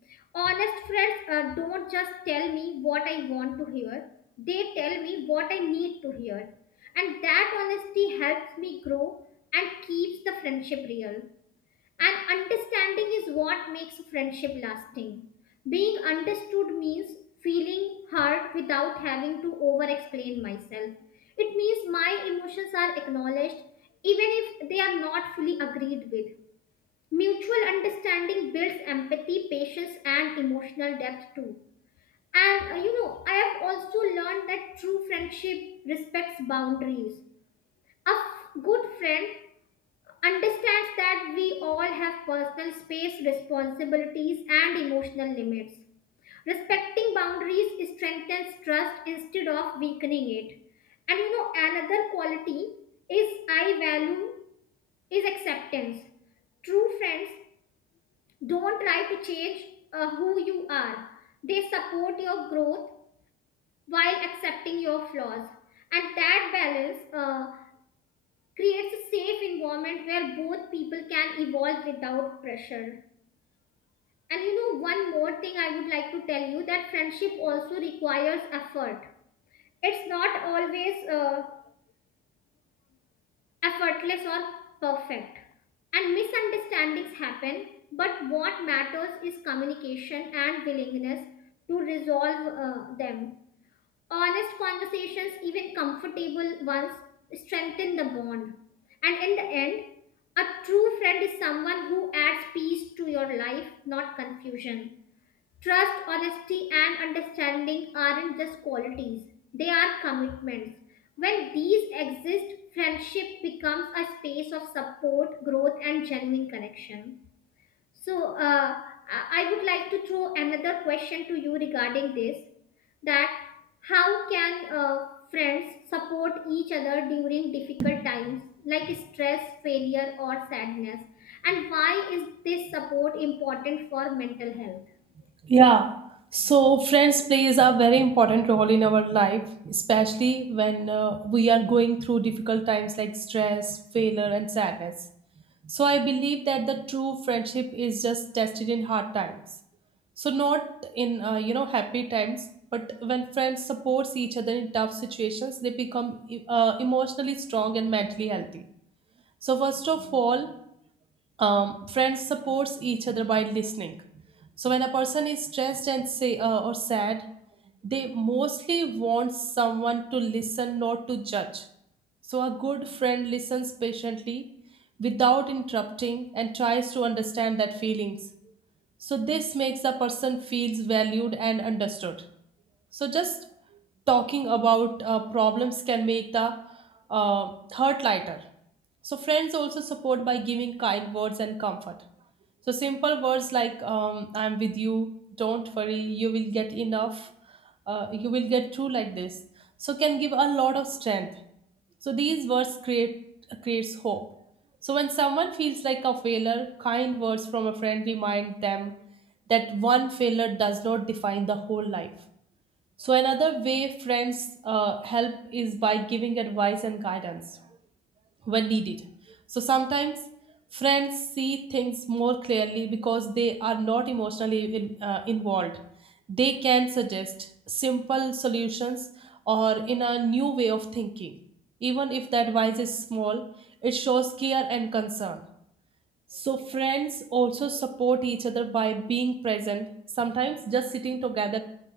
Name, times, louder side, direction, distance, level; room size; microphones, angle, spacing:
voice 1, 0.3-4.1 4.4-6.5 6.8-9.3 9.5-11.3 12.0-15.3 15.7-21.0 21.4-23.7 24.0-26.3 27.1-31.6 32.3-37.2 38.1-39.5 40.2-45.7 46.3-50.6 51.1-52.8 53.1-54.4 55.1-56.1 56.6-57.4 58.4-63.0 63.9-65.6 65.9-67.7 68.6-73.0 74.3-79.1 79.8-81.6 83.6-85.4 85.9-91.3 91.7-93.4 94.1-98.5 99.0-99.9 100.4-105.0 105.6-109.3 109.5-110.7 111.2-117.2 118.1-122.5 123.0-134.9, left 11 dB, 60° left, 0.5 m, -29 dB
voice 2, 135.4-135.9 136.3-144.9 145.6-149.4 150.2-152.5 152.7-158.7 159.4-160.5 161.4-164.0 164.6-167.3 167.8-171.7 172.3-174.5 175.0-178.2 179.0-182.2 182.9-183.4 184.1-186.6 187.1-188.4 189.0-192.0 192.7-195.1 195.4-197.3 197.9-199.4 199.8-201.3 202.0-203.2 203.6-204.2 204.8-208.9 209.5-212.1 213.0-217.4 218.5-219.0 219.5-220.2 220.7-225.8 226.3-231.3 231.8-233.5 233.8-235.4 236.3-239.9 240.2-241.6, right 5 dB, 35° right, 0.7 m, -26 dB
9.6 x 3.8 x 6.0 m
cardioid pair, 110°, 17 cm